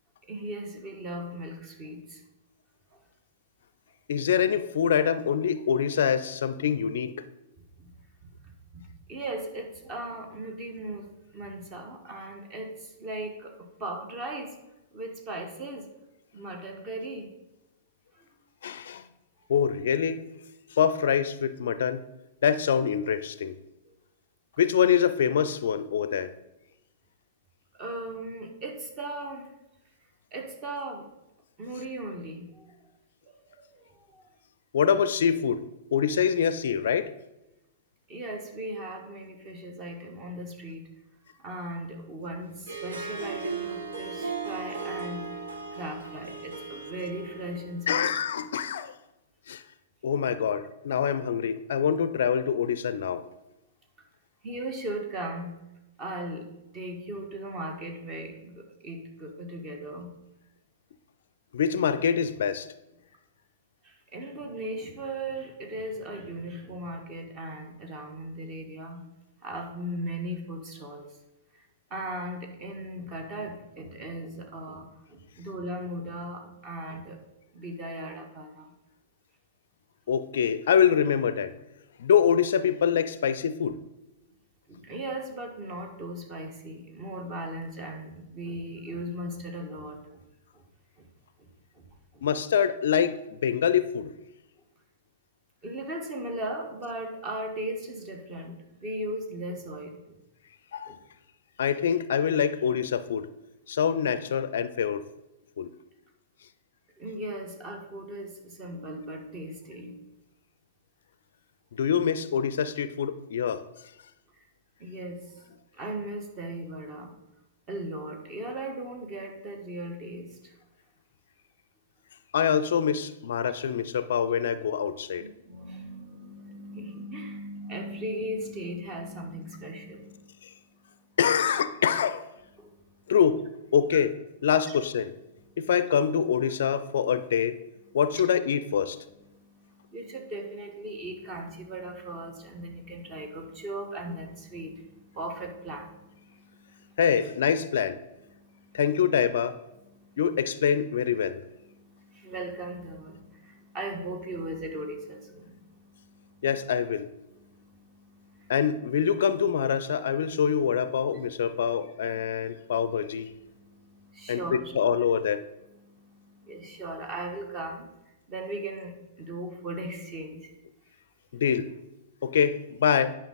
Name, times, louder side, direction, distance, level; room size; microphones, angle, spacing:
voice 1, 0.2-2.2 2.9-3.0 7.8-7.9 8.2-14.5 14.9-15.9 16.3-17.3 18.1-18.3 23.8-23.9 27.7-29.5 30.3-31.1 31.6-32.9 33.2-34.2 38.1-40.8 41.3-45.3 45.7-48.2 54.0-54.1 54.4-55.6 56.0-60.1 63.8-69.0 69.4-71.2 71.5-71.6 71.9-77.2 77.5-78.7 84.7-90.2 90.5-90.6 91.0-91.1 91.4-91.5 91.7-91.9 92.1-92.2 95.6-100.2 100.9-101.0 107.0-110.1 114.4-114.5 114.8-115.4 115.7-117.1 117.7-120.5 125.2-131.2 131.4-131.5 132.6-133.1 134.7-134.8 135.4-135.7 138.1-138.2 139.3-147.0 148.2-148.8 149.8-150.2 151.6-156.5 157.3-158.5 162.0-162.2 162.5-162.9 163.5-164.6 165.6-167.8 168.3-170.5, right 1 dB, 30° right, 1.5 m, -38 dB
voice 2, 4.1-7.1 18.6-19.0 19.5-20.2 20.7-22.0 22.4-23.6 24.6-26.3 34.7-35.7 35.9-37.1 47.9-48.9 49.5-49.6 50.0-53.2 61.5-62.7 80.1-81.5 82.0-83.8 92.2-94.1 100.7-101.0 101.6-103.3 103.7-105.0 105.6-105.7 111.7-113.6 122.3-125.3 130.4-130.5 131.2-132.2 133.1-133.4 133.7-134.1 134.4-135.1 135.6-137.6 137.9-139.0 147.0-148.0 148.7-149.6 150.2-151.4 156.4-157.1 158.5-163.3 164.3-165.4 171.3-171.7 172.2-173.1, left 8 dB, 60° left, 0.4 m, -25 dB
Harp, 42.5-48.0, right 4 dB, 65° right, 1.3 m, -36 dB
9.9 x 5.7 x 4.1 m
figure-of-eight pair, 105°, 0 cm